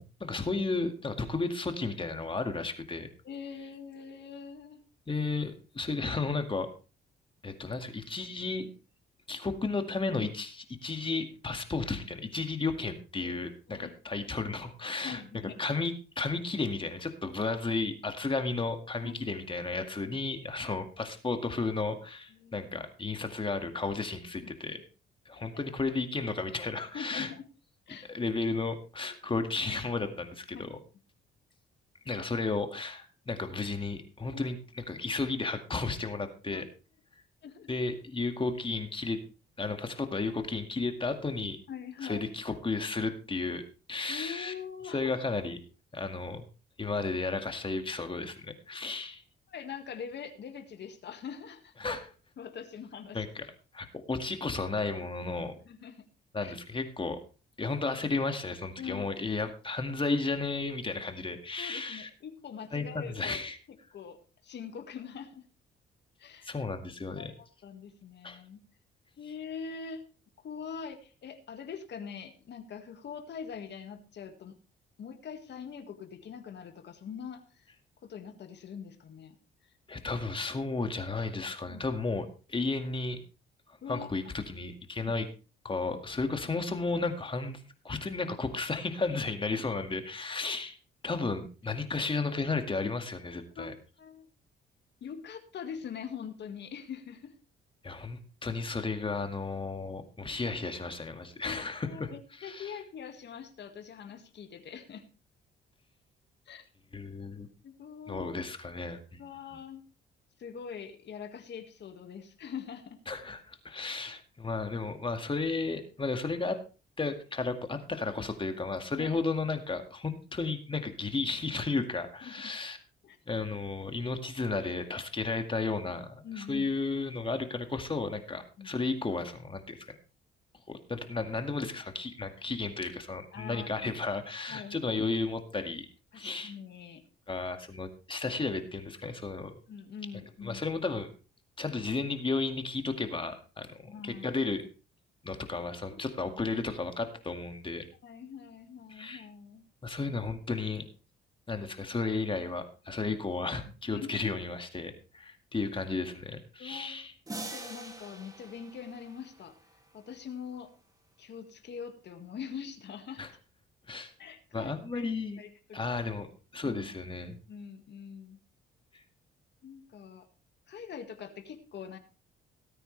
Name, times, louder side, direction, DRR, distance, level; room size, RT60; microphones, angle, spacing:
voice 1, 0.0-3.1 5.1-6.7 7.4-8.7 9.3-15.2 15.6-24.8 25.3-27.3 27.9-30.8 32.1-36.6 37.7-39.2 39.6-41.6 42.0-43.6 43.9-44.5 44.9-45.6 45.9-46.4 46.8-49.2 51.8-52.1 53.1-53.5 53.7-55.5 56.3-57.2 57.6-62.1 62.7-63.6 66.4-67.3 68.2-68.4 79.9-83.2 83.9-85.3 85.6-90.8 91.0-93.7 97.8-102.1 102.4-102.8 106.9-107.5 108.1-109.2 109.5-109.6 113.1-116.6 117.0-122.8 123.3-129.9 130.7-135.9 136.1-136.5 137.3-139.5 140.4-141.1 141.6-144.6 145.2-147.9 148.9-149.3 149.8-150.8 151.5-157.1 163.2-163.3 163.9-164.1 164.5-165.4 165.7-167.4 168.9-169.0, left 3 dB, 25° left, 6 dB, 2.0 m, -33 dB
voice 2, 3.2-4.8 13.2-13.3 13.7-13.9 15.0-15.6 19.0-19.4 22.3-22.7 24.4-24.5 26.9-27.4 27.9-28.4 29.0-29.2 30.5-30.7 34.3-34.4 36.5-36.6 37.4-37.7 41.7-42.6 44.1-45.1 49.5-51.7 52.4-53.2 55.6-56.0 56.4-56.5 58.8-59.1 61.6-63.4 63.9-65.4 66.2-66.5 67.1-68.6 69.2-70.0 70.4-74.5 75.0-77.7 78.0-79.4 79.6-79.7 81.7-81.8 83.8-84.1 85.0-85.1 91.7-91.8 93.6-94.3 95.0-97.3 101.4-105.0 106.5-106.6 107.6-108.3 109.2-109.8 110.4-113.0 119.0-119.1 122.2-122.5 123.0-123.2 126.2-126.7 128.6-128.8 133.3-134.0 134.5-135.0 136.1-137.0 139.7-140.6 143.9-144.3 145.9-146.0 148.0-149.6 153.0-153.2 153.9-154.1 156.6-157.0 157.4-159.5 159.9-160.7 161.2-163.2 164.2-165.1 165.4-165.8 166.6-166.8 167.5-168.4 169.6-170.2 170.7-172.0, left 7 dB, 60° left, 7 dB, 1.9 m, -43 dB
sound 1, 157.3-160.0, right 2 dB, 15° right, 2.3 m, -44 dB
18.0 x 9.2 x 3.3 m, 0.35 s
cardioid pair, 90°, 20 cm